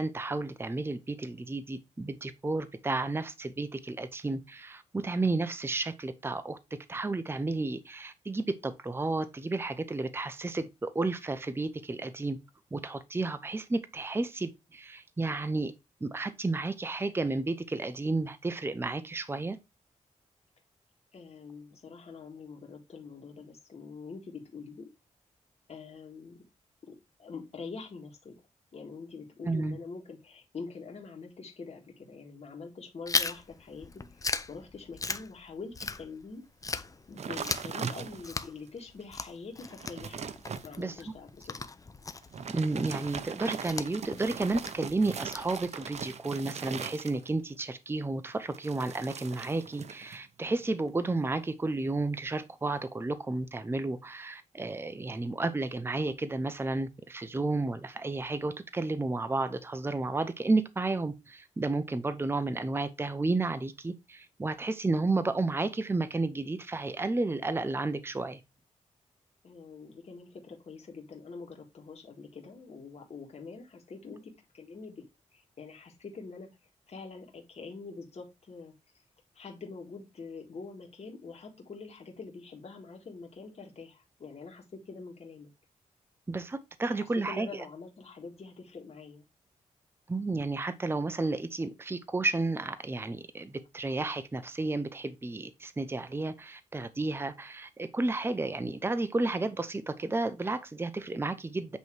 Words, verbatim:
تحاولي تعملي البيت الجديد بالديكور بتاع نفس بيتِك القديم، وتعملي نفس الشكل بتاع أوضتِك، تحاولي تعملي تجيبي التابلوهات، تجيبي الحاجات اللي بتحسسِك بأُلفة في بيتِك القديم وتحطيها، بحيث إنِّك تحسي يعني م خدتِ معاكِ حاجة من بيتِك القديم هتفرق معاكِ شوية؟ آمم، بصراحة أنا عمري ما جرّبت الموضوع ده، بس من وأنتِ بتقوليه آمم، م ريّحني نفسيًا، يعني وأنتِ بتقولي إن اهم. أنا ممكن يمكن أنا ما عملتش كده قبل كده، يعني ما عملتش مرّة واحدة في حياتي، ما رُحتش مكان وحاولت أخلّيه بالطريقة اللي اللي تشبه حياتي فتريّحني، ما عملتش بالضبط. ده قبل كده. إمم، يعني تقدري تعمليه وتقدري كمان تكلّمي أصحابِك video call مثلًا بحيث إنِّك أنتِ تشاركيهم وتفرّجيهم على الأماكن معاكِ، تحسّي بوجودهم معاكِ كل يوم، تشاركوا بعض كلّكم تعملوا آآ يعني مقابلة جماعية كده مثلًا في Zoom والّا في أي حاجة وتتكلّموا مع بعض، تهزروا مع بعض كإنِّك معاهم، ده ممكن برضه نوع من أنواع التهوين عليكِ، وهتحسّي إن هم بقوا معاكِ في المكان الجديد، فهيقلل القلق اللي عندِك شوية. آمم، دي كمان فكرة كويسة جدًا، أنا ما جرّبتهاش قبل كده، و وكمان حسّيت وأنتِ بتتكلّمي ب يعني حسّيت إن أنا فعلًا أ كإني بالضبط حد موجود جوّه مكان وحَط كل الحاجات اللي بيحبها معاه في المكان فارتاح، يعني أنا حسّيت كده من كلامِك. بالضبط، تاخدي كل حسّيت إن أنا لو حاجة. عملت الحاجات دي هتفرق معايا. إمم، يعني حتى لو مثلًا لقيتِ في cushion ع يعني بتريّحِك نفسيًا، بتحبي تسندي عليها، تاخديها، آآ كل حاجة، يعني تاخدي كل حاجات بسيطة كده، بالعكس دي هتفرق معاكِ جدًا.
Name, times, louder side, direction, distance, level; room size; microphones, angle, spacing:
voice 1, 0.0-6.6 6.9-12.4 12.7-15.7 16.0-19.6 29.4-29.8 40.8-41.0 42.5-68.4 86.3-87.5 90.1-101.8, right 3 dB, 20° right, 0.7 m, -32 dB
voice 2, 21.1-24.9 25.7-26.4 26.8-28.3 28.7-40.3 40.6-41.6 69.4-79.0 79.3-85.5 86.9-89.3, left 4 dB, 55° left, 1.8 m, -45 dB
Chewing mastication, 33.1-36.3 36.6-46.1, left 4 dB, 25° left, 0.6 m, -38 dB
sound 1, 37.2-38.5 39.0-39.1 39.5-40.7 42.2-47.5 48.5-50.2 50.5-50.9, right 7 dB, 60° right, 0.6 m, -40 dB
8.2 x 3.2 x 4.5 m
cardioid pair, 90°, 13 cm